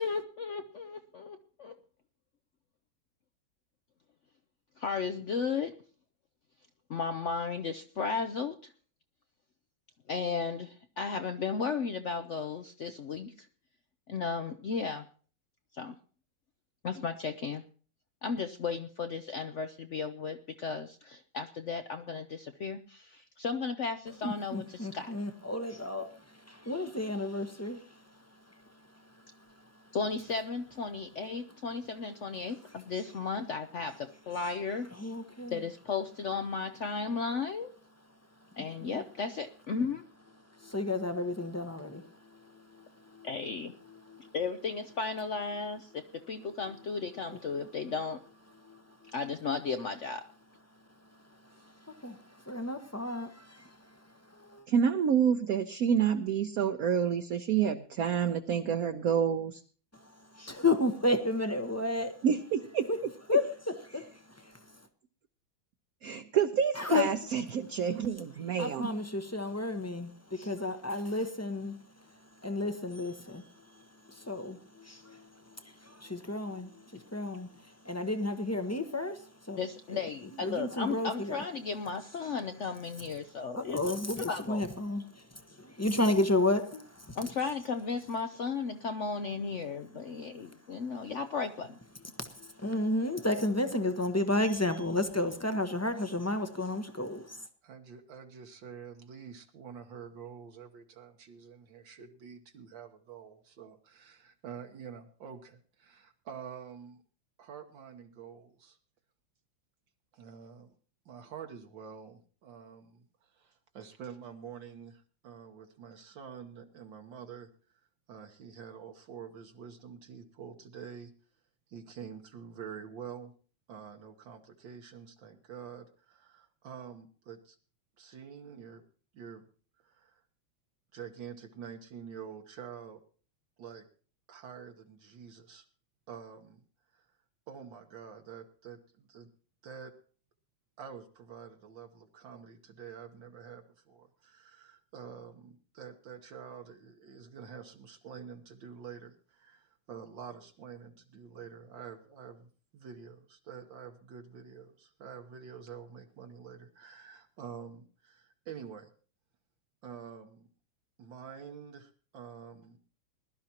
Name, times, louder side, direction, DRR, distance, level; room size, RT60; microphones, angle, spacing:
voice 1, 0.0-1.7 4.8-5.7 6.9-8.7 10.1-13.5 14.1-15.1 15.7-15.9 16.8-17.6 18.2-25.1 29.9-34.9 35.5-37.7 38.6-40.0 43.2-43.7 44.3-48.2 49.1-50.2 79.6-84.6 87.2-91.8, left 5 dB, 75° left, 8 dB, 0.6 m, -35 dB
voice 2, 24.2-30.0 32.6-32.8 34.9-35.6 38.5-39.0 40.5-43.3 43.9-44.3 48.6-49.1 51.3-54.7 59.9-62.2 62.9-63.0 63.3-63.4 63.9-64.9 66.8-67.1 68.6-79.6 79.9-80.0 80.3-81.4 83.5-87.2 92.1-97.5, left 2 dB, 20° left, 8 dB, 0.5 m, -33 dB
voice 3, 54.7-59.6 62.2-62.9 66.0-68.9, right 7 dB, 60° right, 6 dB, 1.0 m, -28 dB
voice 4, 97.6-107.0 107.4-108.8 110.1-110.7 111.1-117.5 118.1-121.1 121.7-123.3 123.7-127.6 128.0-128.8 129.1-129.4 129.8-130.2 130.9-133.0 133.6-133.9 134.3-135.7 136.1-136.6 136.9-137.1 137.5-139.3 139.6-139.9 140.8-158.9 159.8-160.5 161.0-162.8, right 7 dB, 80° right, 3 dB, 1.8 m, -47 dB
20.5 x 12.0 x 2.9 m, 0.41 s
omnidirectional pair, 2.1 m